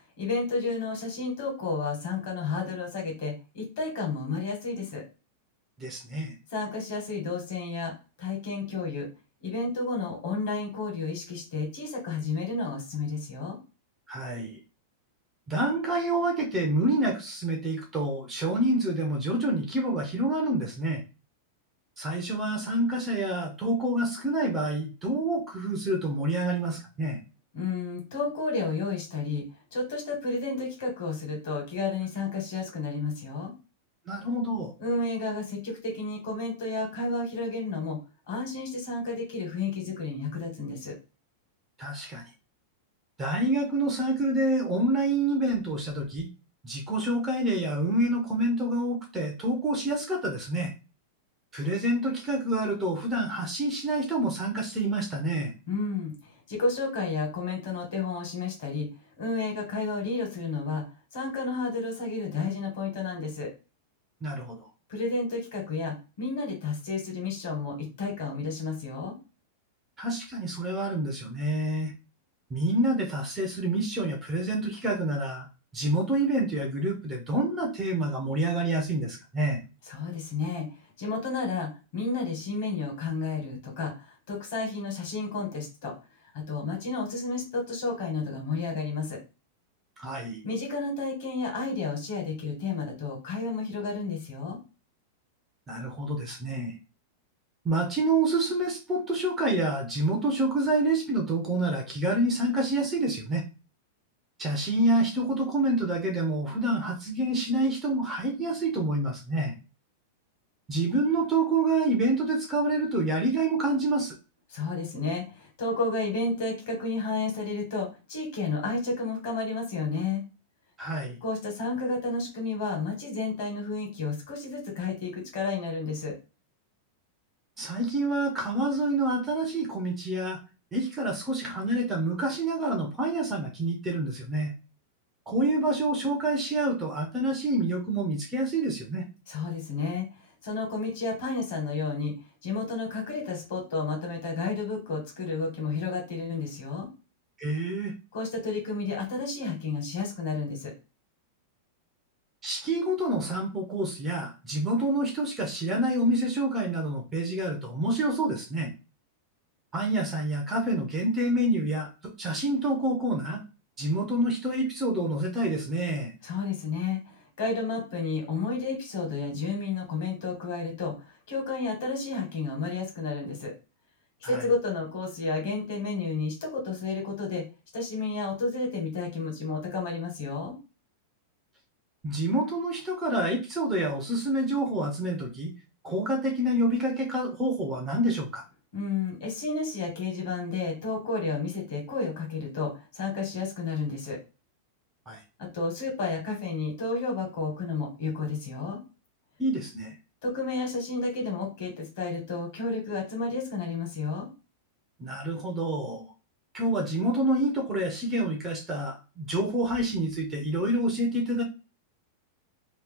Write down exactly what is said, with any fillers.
イベント中の写真投稿は参加のハードルを下げて一体感も生まれやすいです。ですね。参加しやすい動線や体験共有、イベント後のオンライン交流を意識して小さく始めるのがおすすめですよ。はい。段階を分けて無理なく進めていくと、少人数でも徐々に規模が広がるんですね。最初は参加者や投稿が少ない場合、どう工夫すると盛り上がりますかね。うーん、投稿例を用意したり、ちょっとしたプレゼント企画をすると気軽に参加しやすくなりますよ。なるほど。運営側が積極的にコメントや会話を広げるのも安心して参加できる雰囲気づくりに役立つんです。確かに。大学のサークルでオンラインイベントをしたとき、自己紹介例や運営のコメントが多くて投稿しやすかったですね。プレゼント企画があると普段発信しない人も参加していましたね。うん、自己紹介やコメントのお手本を示したり、運営が会話をリードするのは参加のハードルを下げる大事なポイントなんです。なるほど。プレゼント企画やみんなで達成するミッションも一体感を生み出しますよ。確かにそれはあるんですよね。みんなで達成するミッションやプレゼント企画なら、地元イベントやグループでどんなテーマが盛り上がりやすいんですかね。そうですね。地元ならみんなで新メニューを考えるとか、特産品の写真コンテスト、あと街のおすすめスポット紹介などが盛り上がります。はい。身近な体験やアイデアをシェアできるテーマだと会話も広がるんですよ。なるほどですね。街のおすすめスポット紹介や地元食材レシピの投稿なら気軽に参加しやすいですよね。写真や一言コメントだけでも普段発言しない人も入りやすいと思いますね。自分の投稿がイベントで使われるとやりがいも感じます。そうですね。投稿がイベントや企画に反映されると地域への愛着も深まりますよね。はい。こうした参加型の仕組みは街全体の雰囲気を少しずつ変えていく力になるんです。最近は川沿いの新しい小道や駅から少し離れた昔ながらのパン屋さんが気に入ってるんですよね。こういう場所を紹介し合うと新しい魅力も見つけやすいですよね。そうですね。その小道やパン屋さんのように地元の隠れたスポットをまとめたガイドブックを作る動きも広がっているんですよ。ええ。こうした取り組みで新しい発見がしやすくなるんです。四季ごとの散歩コースや地元の人しか知らないお店紹介などのページがあると面白そうですね。パン屋さんやカフェの限定メニューやと写真投稿コーナー、地元の人エピソードを載せたいですね。そうですね。ガイドマップに思い出エピソードや住民のコメントを加えると、共感や新しい発見が生まれやすくなるんです。季はい。節ごとのコースや限定メニューに一言添えることで、親しみや訪れてみたい気持ちも高まりますよ。地元の人からエピソードやおすすめ情報を集めるとき、効果的な呼びかけか方法は何でしょうか。うん、エスエヌエス や掲示板で投稿例を見せて声をかけると参加しやすくなるんです。はい。あと、スーパーやカフェに投票箱を置くのも有効ですよ。いいですね。匿名や写真だけでも OK って伝えると協力が集まりやすくなりますよ。なるほど。今日は地元のいいところや資源を生かした情報配信についていろいろ教えていただ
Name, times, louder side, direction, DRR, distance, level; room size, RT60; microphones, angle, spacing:
voice 1, 0.2-5.0 6.5-7.9 8.2-9.1 9.4-13.6 27.5-29.4 29.7-33.5 34.8-38.0 38.3-40.9 55.7-58.9 59.2-60.8 61.1-63.5 64.9-69.2 79.9-80.7 81.0-85.9 86.3-89.2 90.4-94.6 114.5-120.2 121.2-126.1 139.3-140.1 140.4-142.1 142.4-146.9 148.1-150.7 166.2-173.5 174.2-177.4 177.7-180.6 188.7-194.2 195.4-198.8 200.2-204.3, left 4 dB, 50° left, 1 dB, 1.4 m, -31 dB
voice 2, 5.8-6.3 14.1-14.6 15.5-21.0 22.0-27.2 34.1-34.7 41.8-42.2 43.2-46.3 46.6-50.7 51.5-55.5 64.2-64.7 70.0-71.9 72.5-75.5 75.7-79.6 90.0-90.4 95.7-96.7 97.6-103.4 104.4-109.5 110.7-114.1 120.8-121.2 127.6-130.4 130.7-134.5 135.3-139.0 147.4-147.9 152.4-158.7 159.7-163.4 163.8-166.1 174.2-174.4 182.0-185.5 185.8-188.4 195.1-195.2 199.4-200.0 205.0-206.1 206.5-211.4, right 1 dB, 10° right, 1 dB, 0.5 m, -27 dB
2.8 x 2.2 x 3.5 m, 0.31 s
supercardioid pair, 175°, 0 cm